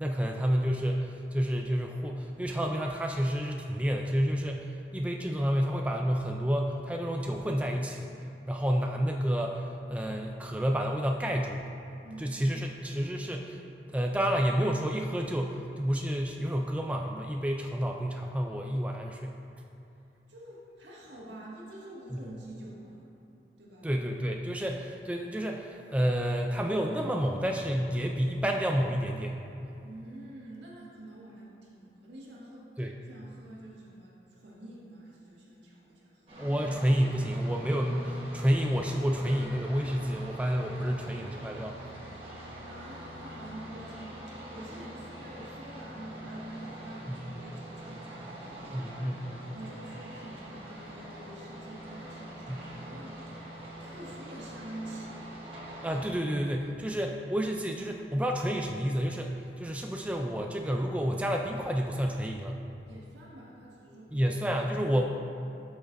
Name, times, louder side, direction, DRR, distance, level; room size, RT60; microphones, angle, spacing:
voice 1, 0.0-8.1 8.5-11.6 12.2-13.6 13.9-19.4 23.8-29.4 29.6-29.7 32.8-33.0 36.4-41.8 47.2-47.3 48.7-49.5 52.5-52.6 55.8-62.6 64.1-65.0, equal, 5° right, 1 dB, 0.3 m, -30 dB
voice 2, 12.0-12.4 20.3-23.1 23.6-23.9 29.8-36.3 42.7-48.9 49.5-55.4 62.9-64.3, right 1 dB, 85° right, -5 dB, 1.8 m, -47 dB
sound 1, 36.3-56.0, right 1 dB, 30° right, 1.4 m, -44 dB
12.0 x 6.3 x 2.6 m, 2.8 s
head